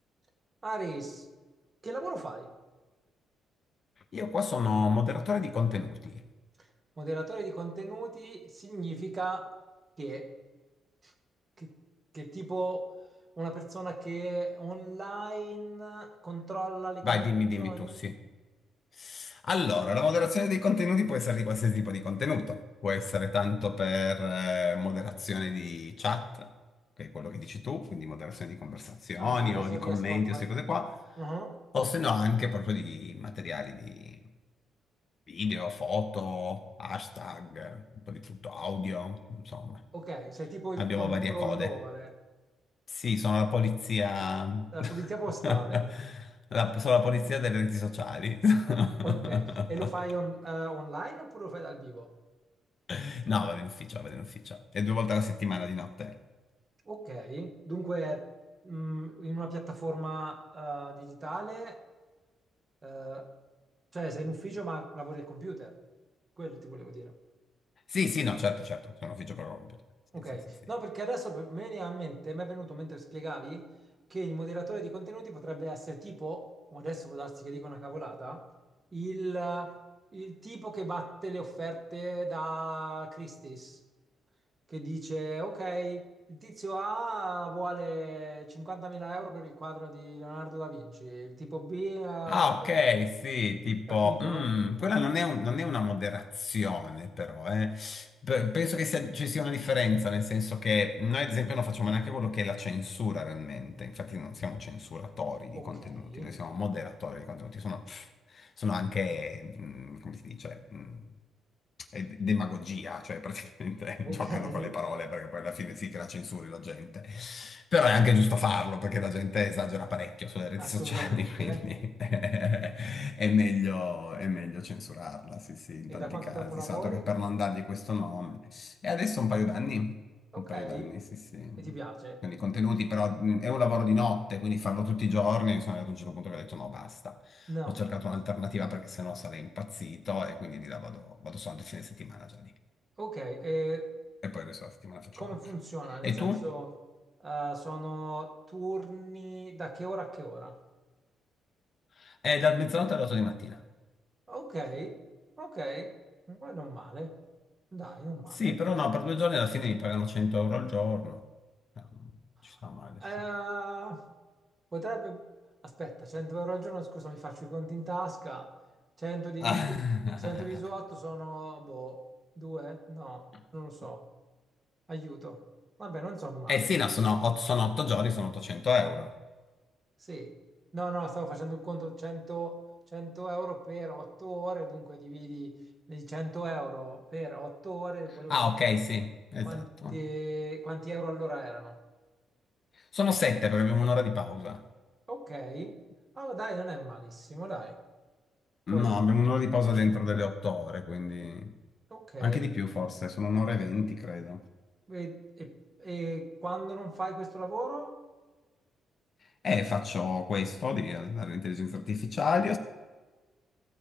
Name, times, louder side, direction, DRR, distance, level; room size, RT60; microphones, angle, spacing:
voice 1, 0.6-1.3 1.8-2.5 7.0-9.5 10.0-10.3 11.0-11.1 11.6-11.8 12.1-12.9 13.4-17.3 17.6-18.2 29.2-30.5 31.2-31.6 39.9-42.1 44.7-45.9 48.7-48.8 49.0-49.4 49.7-52.1 56.9-58.3 58.6-61.8 62.8-63.3 63.9-65.8 66.4-67.1 70.1-73.7 74.1-78.5 78.9-79.8 80.1-83.8 84.7-92.7 93.9-94.5 105.5-106.4 114.1-114.8 120.6-121.7 125.9-127.0 130.3-130.9 131.6-132.2 137.5-137.8 143.0-143.9 145.2-146.7 147.2-150.6 154.3-155.0 155.4-155.9 156.3-157.2 157.7-158.6 163.0-164.1 164.7-165.3 165.6-168.5 169.0-169.6 170.2-172.0 172.4-173.3 173.5-174.0 174.9-175.4 175.8-176.7 180.0-180.3 180.7-182.6 182.9-185.6 185.9-188.5 189.4-191.8 195.1-195.8 196.2-197.8 198.7-198.9 201.9-202.5 204.9-207.9, right 2 dB, 30° right, 5 dB, 1.7 m, -37 dB
voice 2, 4.1-6.2 17.0-18.1 19.0-26.5 27.0-30.9 31.7-34.2 35.3-39.8 40.8-41.7 42.9-45.0 45.4-49.9 52.9-56.1 67.9-69.8 92.3-111.1 111.9-130.0 130.4-131.0 131.3-131.7 132.2-142.5 144.2-145.4 146.0-146.4 152.0-153.6 158.3-161.2 161.8-162.1 162.4-163.0 169.4-170.3 176.5-179.1 188.3-190.0 192.9-194.6 198.7-201.5 202.2-204.4 209.4-212.6, left 5 dB, 45° left, 7 dB, 0.9 m, -30 dB
16.0 x 6.8 x 4.9 m, 1.3 s
cardioid pair, 90°, 0 cm